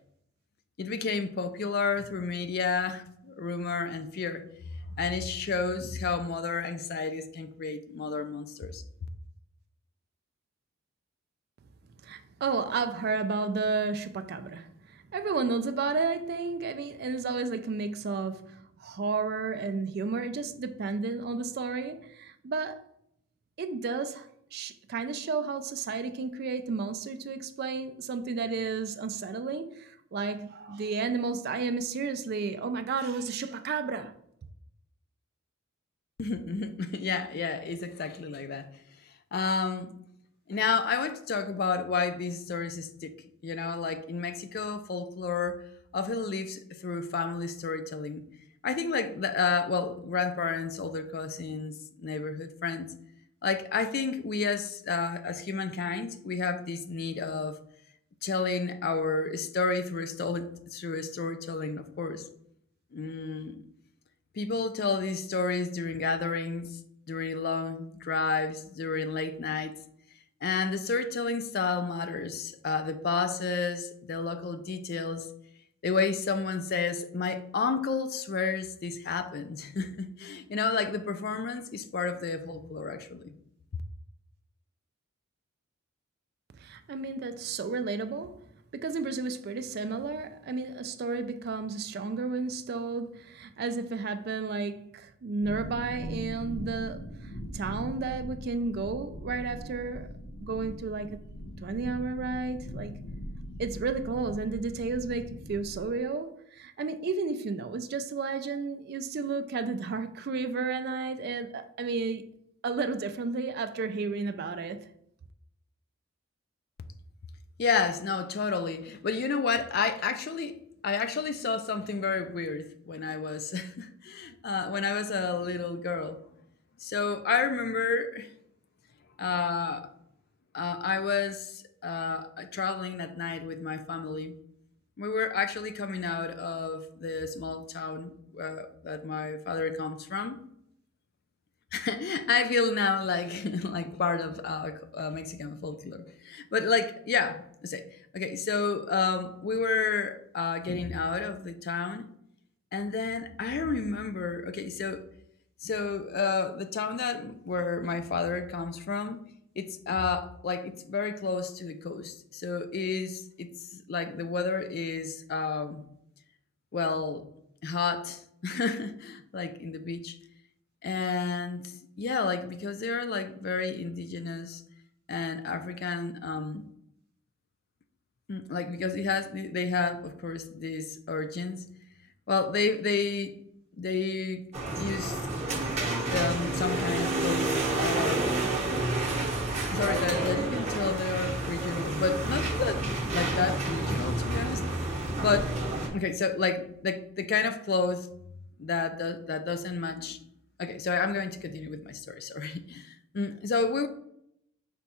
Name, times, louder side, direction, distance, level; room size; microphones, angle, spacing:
voice 1, 0.8-4.4 5.0-8.8 36.2-38.7 39.3-39.9 40.5-43.1 43.4-45.6 45.9-48.2 48.6-52.9 53.4-57.6 58.2-62.2 62.9-63.6 64.4-66.7 67.1-69.7 70.4-75.3 75.8-83.3 117.6-120.5 120.8-126.2 126.8-128.3 129.2-129.9 130.5-134.3 135.0-140.4 141.7-147.9 148.1-152.1 152.7-155.0 155.6-159.2 159.6-165.9 166.7-167.2 167.6-170.2 170.8-174.6 175.1-176.6 178.3-181.6 182.3-183.4 183.8-184.4 184.8-185.2 185.7-187.5 187.8-188.3 189.7-194.6 195.2-195.6 195.9-198.1 198.6-200.2 200.6-203.9, left 5 dB, 45° left, 0.3 m, -31 dB
voice 2, 12.0-22.8 23.6-34.1 86.6-88.5 88.7-100.1 100.4-101.2 101.6-102.9 103.6-112.3 112.6-114.9, right 4 dB, 45° right, 0.3 m, -32 dB
sound 1, 95.4-105.9, equal, 90° left, 0.6 m, -41 dB
sound 2, 184.5-195.9, right 2 dB, 30° right, 0.8 m, -30 dB
5.2 x 2.3 x 4.2 m
head